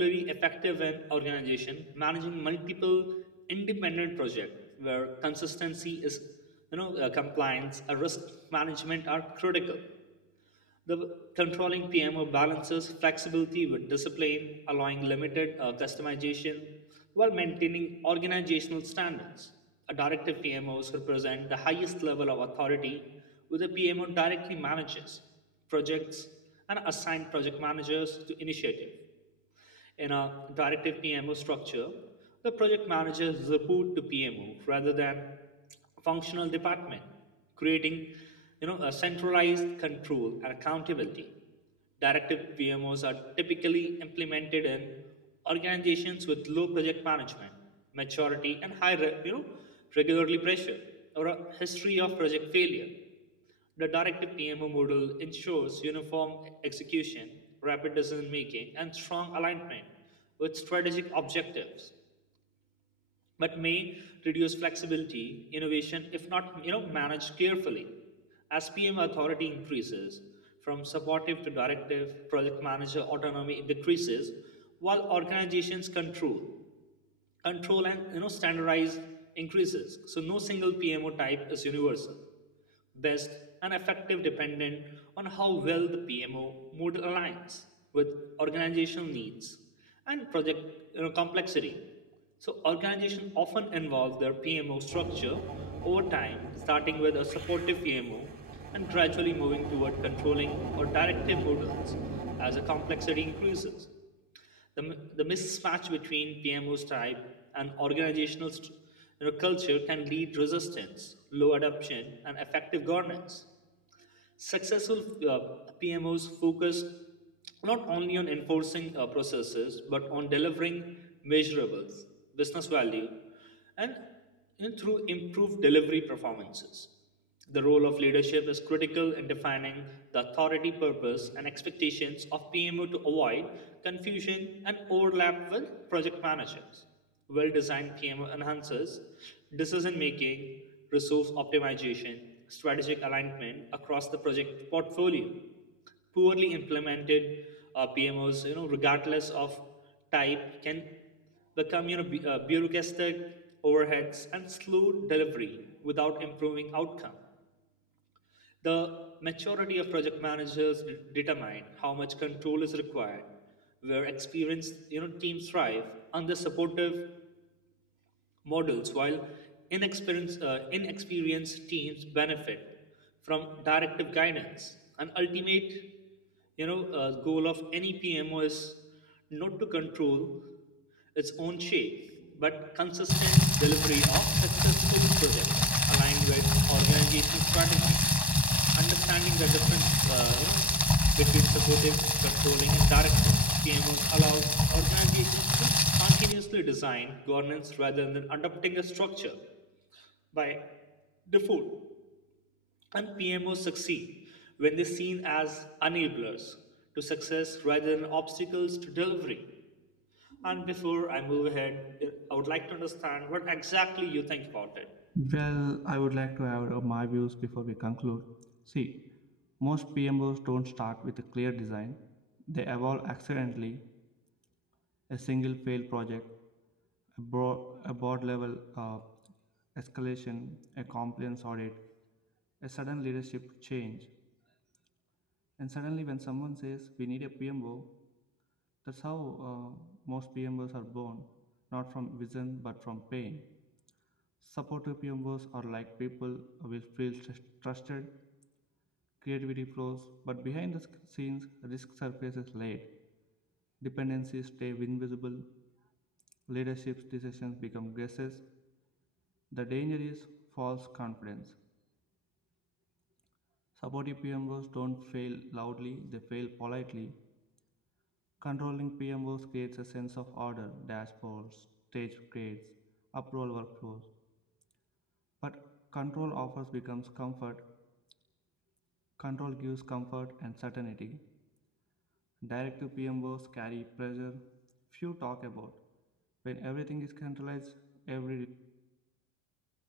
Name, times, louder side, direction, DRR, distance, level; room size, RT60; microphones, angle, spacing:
voice 1, 0.0-3.1 3.5-4.5 4.8-6.2 6.7-8.2 8.5-9.8 10.9-16.7 17.1-19.5 19.9-23.0 23.5-25.2 25.7-26.3 26.7-28.9 29.7-32.0 32.4-35.3 36.0-37.0 37.6-38.3 38.6-41.3 42.0-44.9 45.4-47.5 47.9-49.5 49.9-50.8 51.1-52.9 53.8-56.4 56.6-59.8 60.4-61.9 63.4-67.9 68.5-70.2 70.7-74.3 74.8-76.4 77.4-79.0 79.4-82.2 82.9-84.8 85.2-87.6 87.9-89.6 90.1-90.6 90.9-91.8 92.4-95.4 95.8-98.3 98.7-101.9 102.4-103.7 104.8-107.2 107.5-108.7 109.2-113.4 114.4-115.5 115.8-116.8 117.6-120.8 121.2-122.0 122.3-123.1 123.8-124.0 124.6-126.9 127.5-129.8 130.1-133.5 133.8-136.8 137.3-140.5 140.9-142.2 142.5-145.3 146.1-147.3 147.7-149.6 150.1-150.8 151.6-153.2 153.6-157.1 158.6-158.9 159.2-163.2 163.8-165.9 166.1-167.0 168.4-169.3 169.7-172.6 173.3-175.8 176.6-178.7 179.3-180.3 181.2-188.0 188.7-190.6 191.2-193.4 193.6-195.7 196.0-199.4 199.9-200.1 200.3-200.6 201.3-201.7 202.9-206.6 206.9-209.4 210.4-214.9, right 2 dB, 85° right, 3 dB, 3.0 m, -31 dB
sound 1, 94.9-103.6, right 3 dB, 45° right, 6.8 m, -38 dB
Rain, 183.1-196.3, left 1 dB, 5° right, 0.7 m, -25 dB
voice 2, 215.1-218.2 218.7-218.9 219.6-222.0 222.5-223.8 225.1-226.2 227.2-229.0 229.8-231.7 232.6-234.1 235.6-237.8 238.9-241.2 241.7-243.4 244.4-248.1 249.2-252.8 253.8-255.4 256.5-258.4 259.5-260.3 260.5-261.5 263.8-267.1 268.4-271.6 271.9-272.6 273.1-274.0 275.4-275.6 275.9-277.6 279.2-281.2 282.4-284.4 284.9-285.7 286.4-287.7 288.1-288.5, right 1 dB, 20° right, 11 dB, 1.3 m, -37 dB
30.0 x 16.5 x 8.2 m, 1.2 s
supercardioid pair, 90°, 43 cm